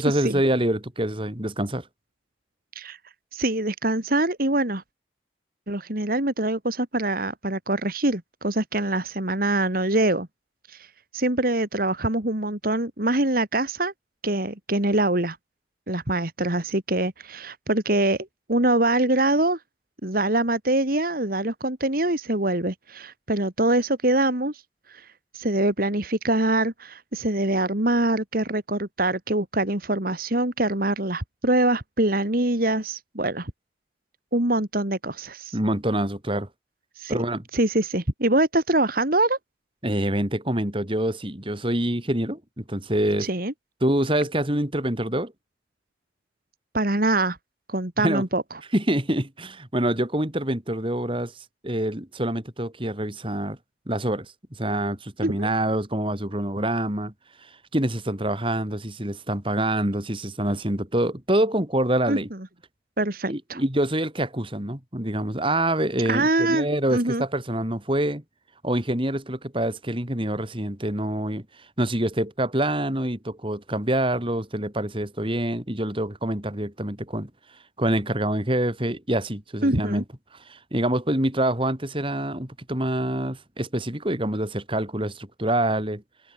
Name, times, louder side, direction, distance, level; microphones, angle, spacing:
voice 1, 0.0-1.9 35.5-36.5 37.1-37.4 39.8-43.3 43.8-45.3 48.0-48.2 48.7-53.6 53.9-57.1 57.4-62.3 63.3-68.2 68.6-71.4 71.8-77.3 77.8-80.0 80.4-86.0, right 1 dB, 25° right, 3.4 m, -26 dB
voice 2, 3.3-4.8 5.7-10.3 10.7-10.9 11.1-13.9 14.2-15.4 15.9-18.2 18.5-19.6 20.0-24.6 24.9-25.1 25.3-33.5 34.3-35.6 37.0-37.2 37.5-39.4 43.2-43.5 46.7-47.4 47.7-48.4 55.2-55.5 62.1-62.2 63.0-63.6 66.1-67.2 79.6-80.0, right 1 dB, 50° right, 2.7 m, -24 dB
head